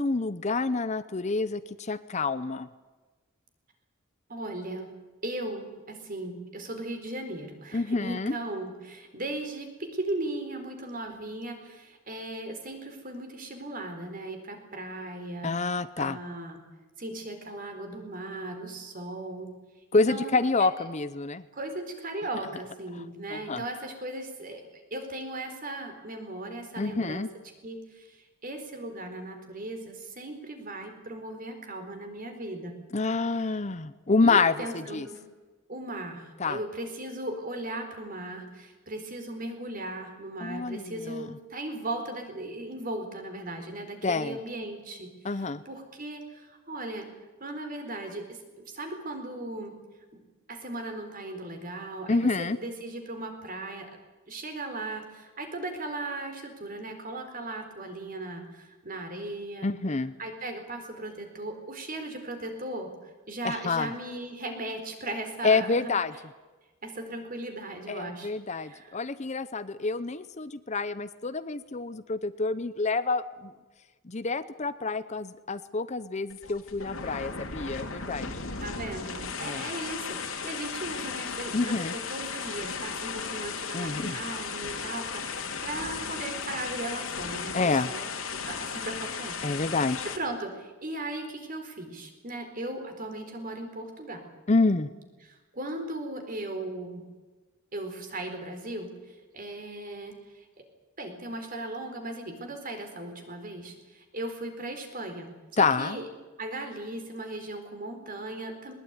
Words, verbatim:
um lugar na natureza que te acalma? Olha, eu, assim, eu sou do Rio de Janeiro, Uhum. então, desde pequenininha, muito novinha, eh, eu sempre fui muito estimulada, né, a ir pra praia, Ah, tá. a sentir aquela água do mar, o sol. Coisa de Então, carioca é mesmo, né? coisa de carioca, assim, né. Então Aham. essas coisas, eh, eu tenho essa memória, essa lembrança Uhum. de que esse lugar na natureza sempre vai promover a calma na minha vida. Ah, o E eu mar você penso diz? o mar, eu Tá. preciso olhar para o mar, preciso mergulhar no mar, preciso Olha. estar em volta daquele envolta, na verdade, né, daquele Certo. ambiente. Aham. Porque, olha, lá na verdade, s sabe quando a semana não tá indo legal, aí você Uhum. decide ir pra uma praia, chega lá, aí toda aquela estrutura, né, coloca lá a toalhinha na na areia, Uhum. aí pega, passa o protetor, o cheiro de protetor já já Aham. me remete pra É essa verdade. essa tranquilidade, eu É acho. verdade. Olha que engraçado, eu nem sou de praia, mas toda vez que eu uso protetor me leva direto pra praia com as as poucas vezes que eu fui na praia, sabia? É verdade. Tá vendo? É É. é isso. E a gente usa, né, pro Uhum. protetor todos os dias, passa um pouquinho antes de Uhum. dormir e tal, pra pra poder encarar ali o sono, né, que o É. sol é tá super potente. É verdade. E pronto, e aí que que eu fiz, né, eu atualmente eu moro em Portugal. Hum. Quando eu eu saí do Brasil, eh, bem, tem uma história longa, mas enfim, quando eu saí dessa última vez, eu fui pra Espanha, só Tá. que a Galícia é uma região com montanha, tam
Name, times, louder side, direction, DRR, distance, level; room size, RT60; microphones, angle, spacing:
voice 1, 0.0-2.7 7.7-8.4 15.4-16.2 19.9-21.4 23.3-23.6 26.8-27.3 32.9-35.1 36.4-36.6 40.4-41.2 44.0-44.4 45.2-45.6 52.1-52.6 59.6-60.1 63.4-63.9 65.4-66.1 67.9-73.5 74.0-78.3 79.4-79.7 81.5-81.9 83.7-84.2 87.5-87.9 89.4-90.0 94.5-94.9 105.6-106.0, left 3 dB, 35° left, 14 dB, 0.7 m, -28 dB
voice 2, 4.3-4.9 5.2-15.6 16.0-16.6 17.0-19.5 19.9-20.7 21.5-27.3 27.6-32.8 34.2-35.2 35.7-47.1 47.4-49.7 50.5-54.0 54.3-59.7 60.2-65.9 66.8-68.3 68.6-69.0 78.6-89.4 90.2-94.2 95.2-97.0 97.7-100.5 101.0-106.1 106.4-108.7, right 2 dB, 40° right, 6 dB, 4.3 m, -37 dB
sound 1, 76.3-90.2, left 5 dB, 80° left, 3.0 m, -36 dB
20.5 x 20.5 x 9.6 m, 1.3 s
head